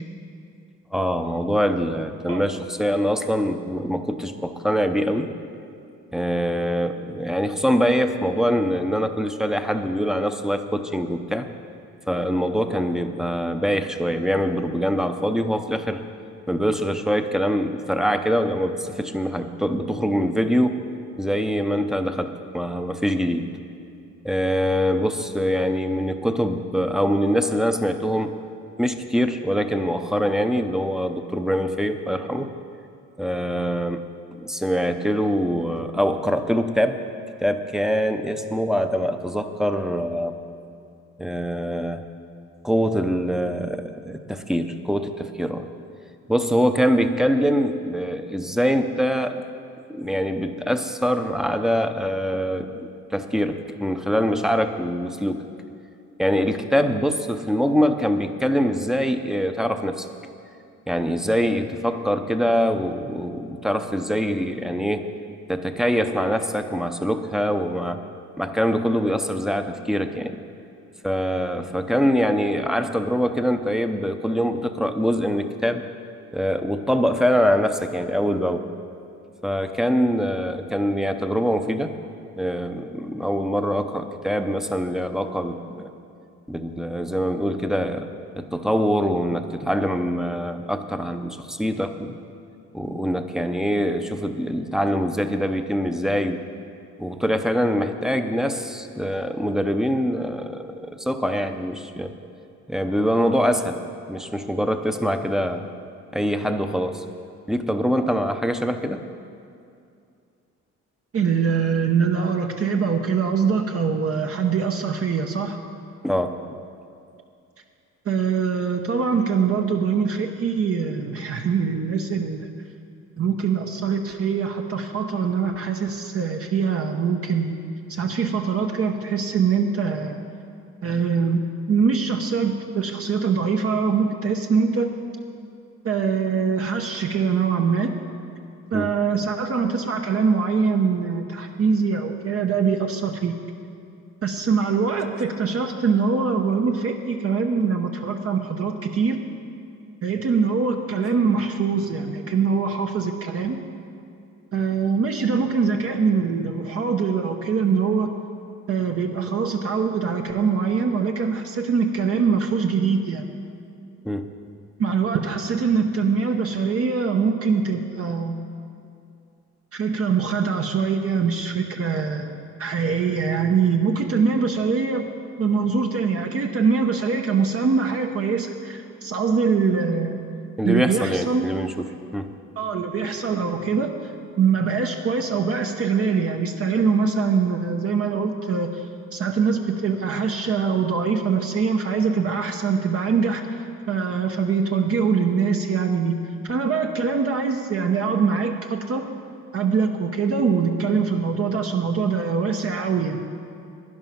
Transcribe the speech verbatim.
اه، موضوع التنمية الشخصية أنا أصلا ما كنتش بقتنع بيه قوي. آه يعني خصوصا بقى إيه في موضوع إن إن أنا كل شوية ألاقي حد بيقول على نفسه لايف كوتشنج وبتاع. فالموضوع كان بيبقى بايخ شوية، بيعمل بروباجندا على الفاضي، وهو في الآخر ما بيقولش غير شوية كلام فرقعة كده، وما بتستفدش منه حاجة، بت- بتخرج من الفيديو زي ما أنت دخلت، ما ما فيش جديد. آه، بص يعني من الكتب او من الناس اللي انا سمعتهم مش كتير، ولكن مؤخرا يعني اللي هو دكتور ابراهيم الفقي الله يرحمه. آه، سمعت له او قرأت له كتاب كتاب كان اسمه على ما اتذكر آه، قوة ال- التفكير قوة التفكير اه. بص هو كان بيتكلم آه، ازاي انت يعني بتأثر على آه، تفكيرك من خلال مشاعرك وسلوكك. يعني الكتاب بص في المجمل كان بيتكلم ازاي آه، تعرف نفسك، يعني ازاي تفكر كده و- وتعرف ازاي يعني ايه تتكيف مع نفسك ومع سلوكها ومع مع الكلام ده كله بيأثر ازاي على تفكيرك يعني. ف... فكان يعني عارف تجربة كده انت ايه ب- كل يوم بتقرأ جزء من الكتاب آه، وتطبق فعلا على نفسك يعني أول بأول. فكان آه، كان يعني تجربة مفيدة. آه، أول مرة أقرأ كتاب مثلا له علاقة بال- زي ما بنقول كده التطور، وإنك تتعلم آه، أكتر عن شخصيتك، و- وإنك يعني إيه شوف التعلم الذاتي ده بيتم إزاي. وطلع فعلا محتاج ناس آه، مدربين آه، ثقة، يعني مش يعني بيبقى الموضوع أسهل، مش مش مجرد تسمع كده أي حد وخلاص. ليك تجربة أنت مع حاجة شبه كده؟ ال- إن أنا أقرأ كتاب أو كده قصدك، أو حد يأثر فيا، صح؟ آه. آه، طبعا كان برضو إبراهيم الفقي آه، يعني من الناس اللي ممكن أثرت فيا، حتى في فترة إن أنا حاسس آه، فيها ممكن ساعات في فترات كده بتحس إن أنت آه، مش شخصية شخصيتك ضعيفة، ممكن تحس إن أنت آه، هش كده نوعا ما. مم. فساعات لما تسمع كلام معين آه، تحفيزي أو كده ده بيأثر فيك. بس مع الوقت اكتشفت ان هو ابراهيم الفقي كمان لما اتفرجت على محاضرات كتير لقيت ان هو الكلام محفوظ، يعني كأنه هو حافظ الكلام. آه ماشي، ده ممكن ذكاء من المحاضر او كده، ان هو آه بيبقى خلاص اتعود على كلام معين، ولكن حسيت ان الكلام ما فيهوش جديد يعني. مم. مع الوقت حسيت ان التنمية البشرية ممكن تبقى فكرة مخادعة شوية، مش فكرة حقيقية. يعني ممكن التنمية البشرية بمنظور تاني، يعني أكيد التنمية البشرية كمسمى حاجة كويسة، بس قصدي ال- اللي اللي بيحصل يعني بيحصل، اللي بنشوفه. مم. اه اللي بيحصل أو كده ما بقاش كويس، أو بقى استغلالي، يعني بيستغلوا مثلا زي ما أنا قلت. ساعات الناس بتبقى هشة أو ضعيفة نفسيا، فعايزة تبقى أحسن تبقى أنجح، ف- فبيتوجهوا للناس يعني دي. فأنا بقى الكلام ده عايز يعني أقعد معاك أكتر، قبلك وكده، ونتكلم في الموضوع ده عشان الموضوع ده واسع أوي يعني.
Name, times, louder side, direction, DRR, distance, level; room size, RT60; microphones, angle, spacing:
voice 1, 0.9-5.3 6.1-11.5 12.1-16.0 16.5-20.8 21.2-23.5 24.2-28.3 28.8-32.5 33.2-34.0 34.4-37.0 37.4-40.3 41.2-42.1 42.6-45.7 46.3-49.4 49.9-55.4 56.2-60.1 60.9-65.0 65.5-68.0 68.4-70.4 71.0-75.8 76.3-78.7 79.4-81.9 82.4-85.9 86.5-88.1 88.4-92.2 92.7-96.4 97.0-102.2 102.7-103.8 104.1-105.7 106.1-107.0 107.5-109.0 116.0-116.6 138.7-138.9 164.0-164.3 180.6-182.3, equal, ahead, 7 dB, 0.7 m, -24 dB
voice 2, 111.1-115.6 118.1-122.5 123.2-127.6 127.9-130.2 130.8-131.4 131.7-134.9 135.8-138.0 138.7-143.4 144.2-149.2 150.0-153.6 154.5-158.1 158.7-163.3 164.8-168.6 169.7-175.1 175.4-180.2 180.6-181.5 182.6-188.9 189.1-193.6 193.9-199.1 199.5-203.2, right 5 dB, 50° right, 3 dB, 0.9 m, -23 dB
11.0 x 10.5 x 5.8 m, 2.5 s
cardioid pair, 90°, 30 cm